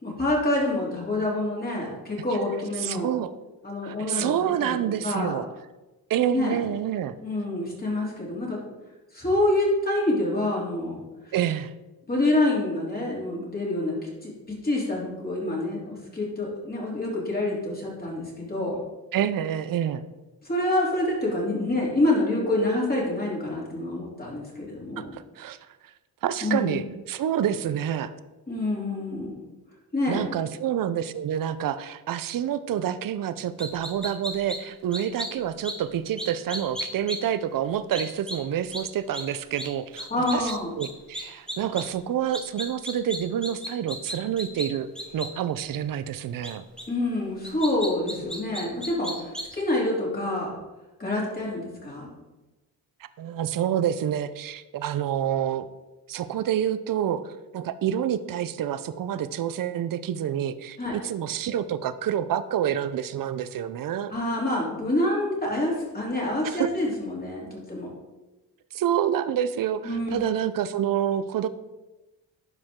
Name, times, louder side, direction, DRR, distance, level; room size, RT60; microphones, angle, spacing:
voice 1, 0.0-3.1 3.6-4.3 4.6-4.8 5.0-5.4 6.3-6.6 7.2-8.7 9.1-11.0 12.1-18.8 20.4-25.1 26.4-26.8 28.5-29.4 29.9-30.2 40.1-40.7 46.9-50.5 51.0-52.1 60.8-61.0 64.1-67.9 69.8-70.2, left 1 dB, 25° left, -4 dB, 3.2 m, -27 dB
voice 2, 2.8-3.3 3.8-5.5 6.1-7.2 11.3-11.7 19.1-20.0 25.0-25.6 26.2-28.1 30.1-46.6 53.2-55.7 56.1-64.1 66.4-66.7 68.7-71.5, right 10 dB, 60° right, 14 dB, 0.6 m, -28 dB
Chicks very young, 33.6-34.6 34.9-35.3 35.6-35.7 36.2-37.2 37.9-38.4 38.7-38.8 39.1-39.2 39.6-39.7 40.0-40.5 40.8-40.9 41.1-41.8 42.3-44.7 44.9-45.3 46.4-46.5 46.8-46.9 47.4-49.5, equal, ahead, 1.2 m, -34 dB
11.5 x 5.0 x 3.7 m, 1.1 s
cardioid pair, 90°, 39 cm